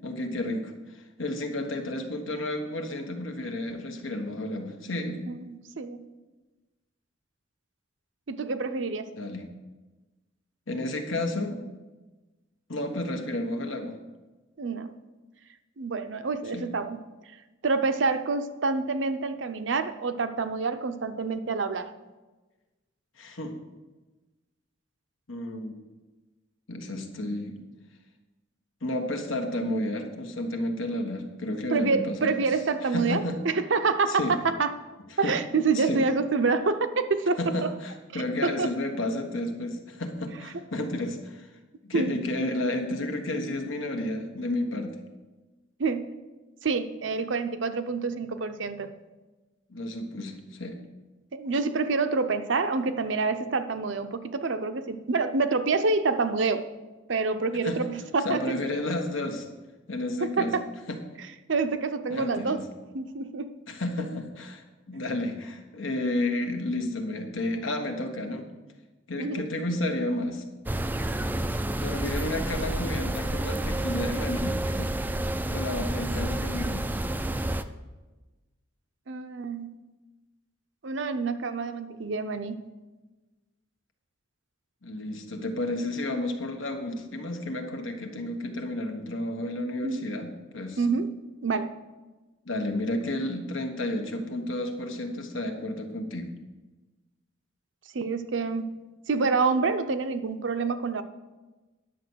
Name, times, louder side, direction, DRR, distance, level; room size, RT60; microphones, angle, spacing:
voice 1, 0.0-5.2 9.1-9.5 10.7-11.6 12.7-14.0 16.5-16.7 23.2-23.5 25.3-25.7 26.7-27.7 28.8-32.5 32.9-33.4 34.1-34.4 35.1-35.4 35.7-36.0 37.4-41.5 41.8-45.0 49.7-50.8 57.6-57.9 58.2-59.5 59.9-60.5 60.9-61.0 62.1-62.6 63.7-68.5 69.1-70.4 71.8-74.9 75.5-76.9 84.8-90.8 92.4-96.3, left 1 dB, 80° left, 4 dB, 1.4 m, -31 dB
voice 2, 5.3-6.0 8.3-9.1 14.6-14.9 15.8-17.0 17.6-21.9 31.7-34.7 35.2-37.7 38.1-38.7 41.9-42.1 45.8-46.1 46.6-48.9 51.3-56.7 57.1-58.5 60.2-60.6 61.5-62.6 62.9-63.5 69.2-69.4 79.1-79.7 80.8-82.6 89.8-90.0 90.8-91.1 91.4-91.7 97.9-98.7 99.1-101.0, right 4 dB, 65° right, 9 dB, 0.7 m, -27 dB
sound 1, 70.7-77.6, right 1 dB, 10° right, 0.4 m, -29 dB
10.0 x 6.8 x 6.2 m, 1.2 s
head